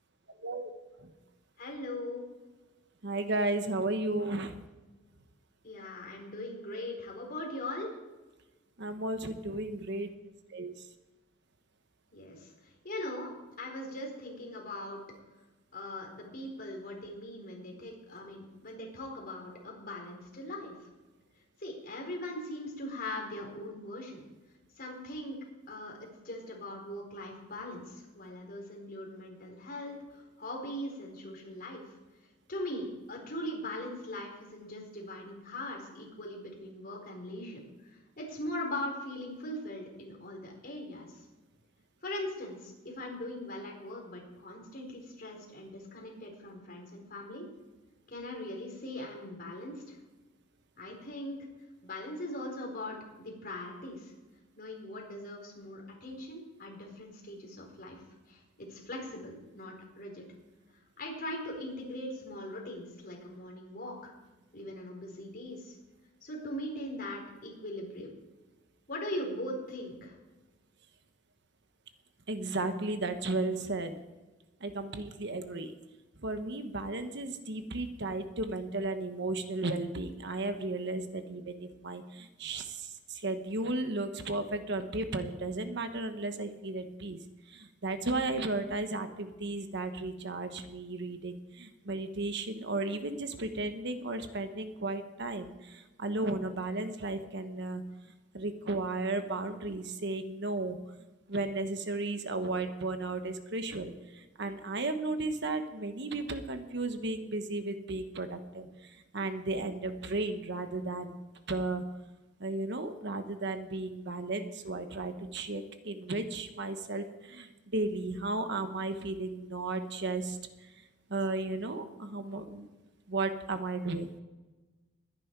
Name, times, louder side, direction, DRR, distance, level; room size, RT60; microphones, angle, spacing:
voice 1, 0.4-0.7 1.0-1.1 3.0-4.6 8.8-10.1 10.5-10.9 72.3-73.9 74.6-75.7 76.2-87.2 87.5-97.8 98.3-100.8 101.3-111.2 111.5-111.8 112.4-120.8 121.1-122.7 123.1-124.2, right 2 dB, 60° right, 8 dB, 1.3 m, -34 dB
voice 2, 1.6-2.2 5.6-7.9 12.1-15.0 15.7-20.7 21.6-24.2 24.8-25.4 25.7-31.8 32.5-41.3 42.0-47.5 48.1-50.0 50.8-51.4 51.8-54.1 54.6-60.2 61.0-64.1 64.5-65.7 66.2-68.1 68.9-70.1, left 1 dB, 50° left, -1 dB, 4.4 m, -40 dB
21.0 x 10.5 x 4.8 m, 1.1 s
head